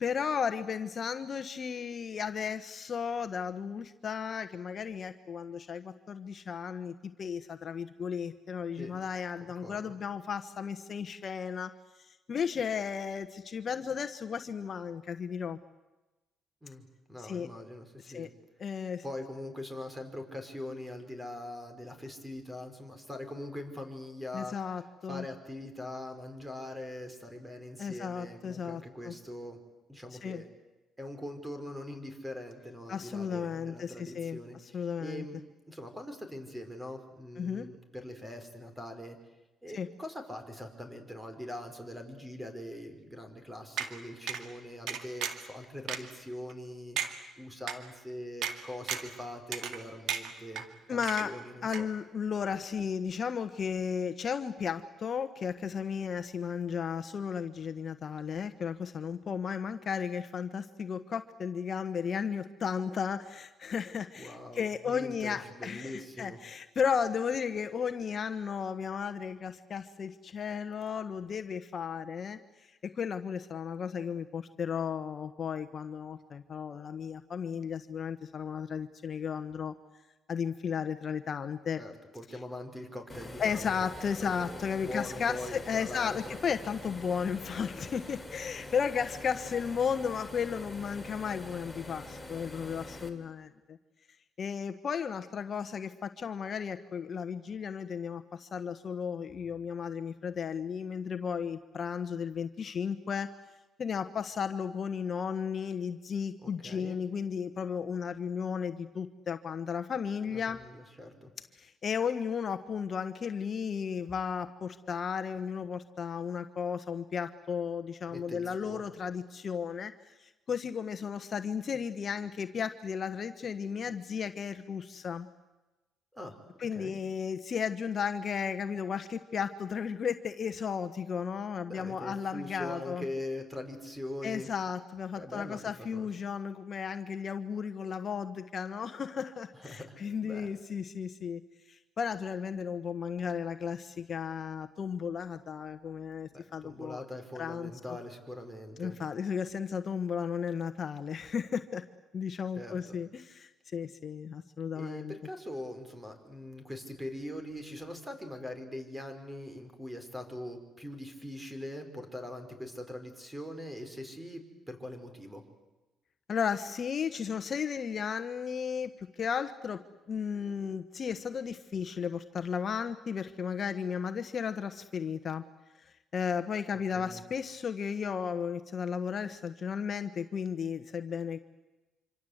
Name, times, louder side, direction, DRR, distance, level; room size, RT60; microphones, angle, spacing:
voice 1, 0.0-11.7 12.0-15.6 17.2-17.5 18.0-18.3 18.6-19.0 24.3-25.2 27.8-29.1 30.1-30.4 32.9-35.2 37.4-37.7 39.7-39.9 50.9-51.3 51.6-79.7 80.3-81.8 83.4-93.8 94.4-103.3 103.8-110.6 111.6-125.3 126.6-133.0 134.2-141.4 141.7-147.0 147.4-148.0 148.8-151.8 152.1-155.1 166.3-169.8 170.1-175.4 175.8-181.4, left 7 dB, 50° left, 9 dB, 1.2 m, -34 dB
voice 2, 9.6-9.9 16.6-18.3 19.0-24.5 25.1-29.6 29.9-30.5 31.0-35.4 35.7-39.2 39.6-51.9 64.2-66.4 81.8-83.9 84.2-86.4 106.4-107.0 110.3-111.3 118.1-118.8 126.1-126.3 126.7-127.0 131.6-134.5 135.1-136.1 139.5-140.5 146.3-149.0 152.5-153.0 154.8-165.4 176.9-177.2, left 1 dB, 10° right, 7 dB, 4.7 m, -42 dB
sound 1, 43.8-43.9 44.3-44.4 44.9-45.5 45.9-46.0 46.5-46.6 47.0-47.1 47.7-47.8 48.4-48.5 48.9-49.1 49.5-49.8 50.1-50.6 51.0-51.5 51.7-51.8, right 8 dB, 75° right, 2.2 m, -34 dB
sound 2, 83.1-93.1, left 1 dB, 10° left, 3.0 m, -45 dB
26.0 x 26.0 x 8.0 m, 1.1 s
cardioid pair, 100°, 0 cm